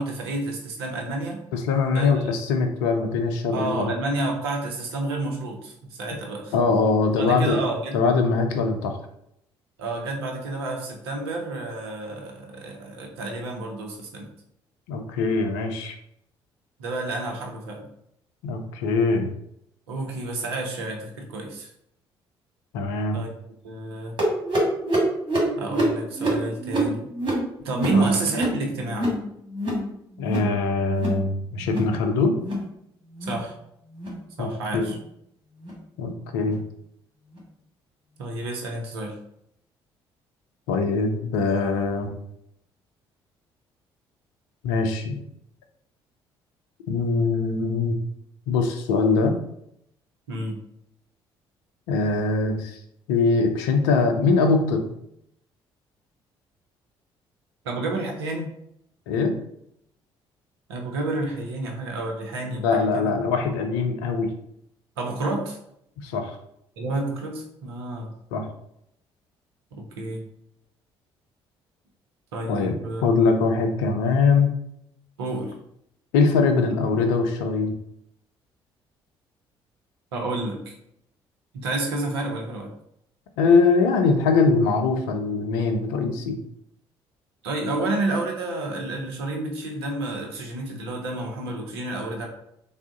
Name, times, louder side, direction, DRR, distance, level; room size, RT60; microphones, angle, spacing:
voice 1, 0.0-1.4 1.9-2.3 3.5-6.5 7.2-8.0 9.8-14.3 16.8-17.8 19.9-21.7 23.1-23.3 23.6-24.2 25.6-27.1 27.6-29.1 33.2-33.5 34.4-35.0 38.2-39.2 50.3-50.6 57.6-58.5 60.7-63.1 65.0-65.6 66.8-68.2 69.7-70.2 72.3-73.1 75.2-75.6 80.1-80.7 81.5-82.7 87.4-92.3, right 2 dB, 75° right, 2 dB, 0.6 m, -30 dB
voice 2, 1.5-3.9 6.5-7.6 7.9-9.0 14.9-16.0 18.4-19.3 22.7-23.2 27.9-28.1 30.2-32.3 34.4-34.9 36.0-36.6 40.7-42.1 44.6-45.2 46.9-48.0 48.5-49.4 51.9-52.8 53.1-54.9 59.1-59.3 62.6-64.3 66.0-66.4 68.3-68.5 72.5-72.8 73.0-74.5 76.1-77.7 83.4-86.4, left 4 dB, 70° left, 5 dB, 0.5 m, -22 dB
sound 1, 24.2-29.2 29.5-29.9 30.2-30.5 30.9-31.2 31.6-31.9 32.3-32.7 33.1-33.4 33.9-34.2 34.8-35.0 35.6-35.8 36.5-36.6 37.3-37.4, right 1 dB, 35° right, 1.4 m, -26 dB
3.5 x 2.0 x 3.7 m, 0.75 s
figure-of-eight pair, 45°, 13 cm